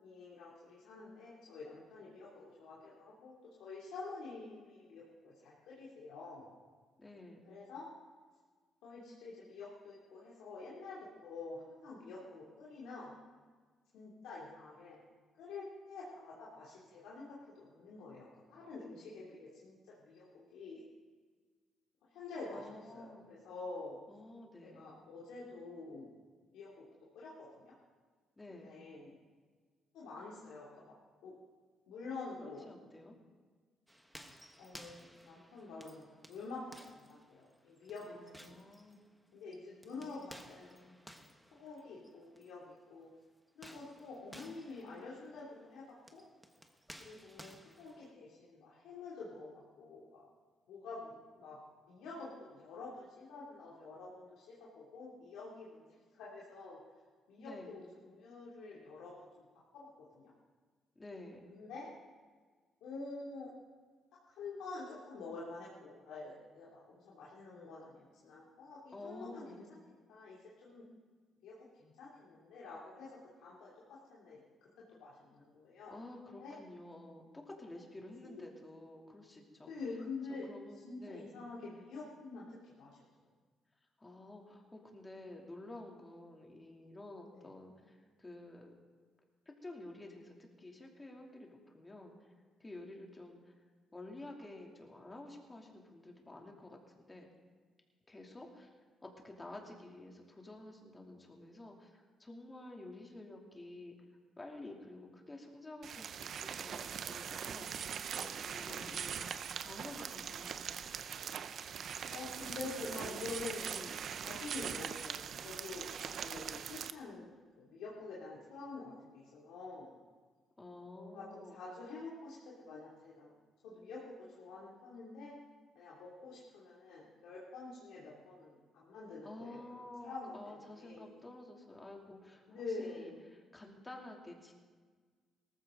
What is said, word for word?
이랑 둘이 사는데 저희 남편이 미역국을 좋아하기도 하고 또 저희 시어머님이 미역국을 잘 끓이세요. 네. 그래서 저희 집에 이제 미역도 있고 해서 옛날부터 항상 미역국을 끓이면 진짜 이상하게 끓일 때마다 맛이 제가 생각해도 없는 거예요. 다른 음식에 비해 진짜 미역국이 현저히 맛있었어요. 그래서 어, 네. 제가 어제도 미역국도 끓였거든요. 네. 근데 또 망했어요. 막, 뭐, 물론 맛이 뭐, 어때요? 어, 남편 말은 물맛 같은 것 같아요. 미역이 있고. 근데 이제 눈으로 봤을 때는 소고기 있고 미역 있고 그리고 또 어머님이 알려준 대로 해갖고 그리고 소고기 대신 막 해물도 넣어갖고 막 뭐가 막 미역은 여러 번 씻어서 여러 번도 씻어보고 미역이 문제가 돼서 미역도 네. 종류를 여러 번 좀 바꿔봤거든요. 네. 근데 오, 딱 한 번 조금 먹을만 했고 내가 엄청 맛있는 건 아니었지만 어, 이 정도면 어. 괜찮겠다. 이제 좀 미역국 괜찮겠는데? 라고 해서 그 다음번에 똑같은데 그때 또 맛이 없는 거예요. 아 그렇군요. 똑같은 레시피로 했는데도 그럴 수 있죠. 네, 근데 그러면, 진짜 네. 이상하게 미역국만 특히 맛이 없어요. 아, 어, 근데 놀라운 건 이런 어떤 그 특정 요리에 대해서 특히 실패의 확률이 높으면 그 요리를 좀 멀리하게 좀 안 하고 싶어 하시는 분들도 많을 것 같은데 계속 어떻게 나아지기 위해서 도전하신다는 점에서 정말 요리 실력이 빨리 그리고 크게 성장하실 수 있을 것 같아요. 어, 근데 제가 이거를 좀 미역국에 대한 트라우마 같은 게 있어서 뭔가 좀 자주 해먹고 싶을 때 만약 제가 저도 미역국을 좋아하는 편인데 그냥 먹고 싶으면은 열 번 중에 몇 번은 안 만드는 거예요. 아, 트라우마 아, 때문에. 자신감 떨어졌어요. 아이고, 혹시 네. 간단하게 지-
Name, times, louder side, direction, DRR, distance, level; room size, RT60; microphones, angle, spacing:
voice 1, 0.0-3.3 3.6-6.5 7.5-7.9 8.8-13.1 13.9-15.0 15.4-20.8 22.1-24.0 24.6-26.1 26.5-26.9 27.1-27.7 28.5-29.2 29.9-30.9 31.2-31.3 31.9-32.7 34.6-38.5 39.3-40.8 41.5-43.1 43.5-45.8 46.1-46.2 47.0-50.3 50.7-51.6 51.9-56.8 57.3-59.4 59.7-60.3 61.5-61.9 62.8-63.5 64.3-69.8 70.1-70.8 71.4-74.4 74.8-75.9 76.2-76.6 78.2-78.4 79.7-83.0 87.3-87.4 108.6-109.1 112.1-113.7 114.2-117.3 117.6-120.0 120.9-123.3 123.6-125.4 125.7-131.2 132.5-133.2, left 3 dB, 90° left, -6 dB, 2.7 m, -48 dB
voice 2, 7.0-7.4 22.5-23.2 24.1-24.8 28.4-28.8 32.4-33.2 38.1-39.0 39.9-40.1 40.6-40.9 57.4-57.7 61.0-61.5 68.9-69.6 75.9-79.7 80.5-81.3 84.0-88.7 89.5-92.1 92.6-93.5 93.9-97.3 98.1-98.7 99.0-103.9 104.4-110.5 110.8-110.9 112.8-113.1 113.7-114.0 120.6-121.6 129.2-134.5, left 2 dB, 20° left, 1 dB, 2.8 m, -51 dB
sound 1, 33.9-42.5 43.5-48.1, equal, 5° right, 1.3 m, -57 dB
sound 2, 105.8-116.9, right 8 dB, 60° right, 0.6 m, -42 dB
18.5 x 14.5 x 3.8 m, 1.5 s
cardioid pair, 90°, 0 cm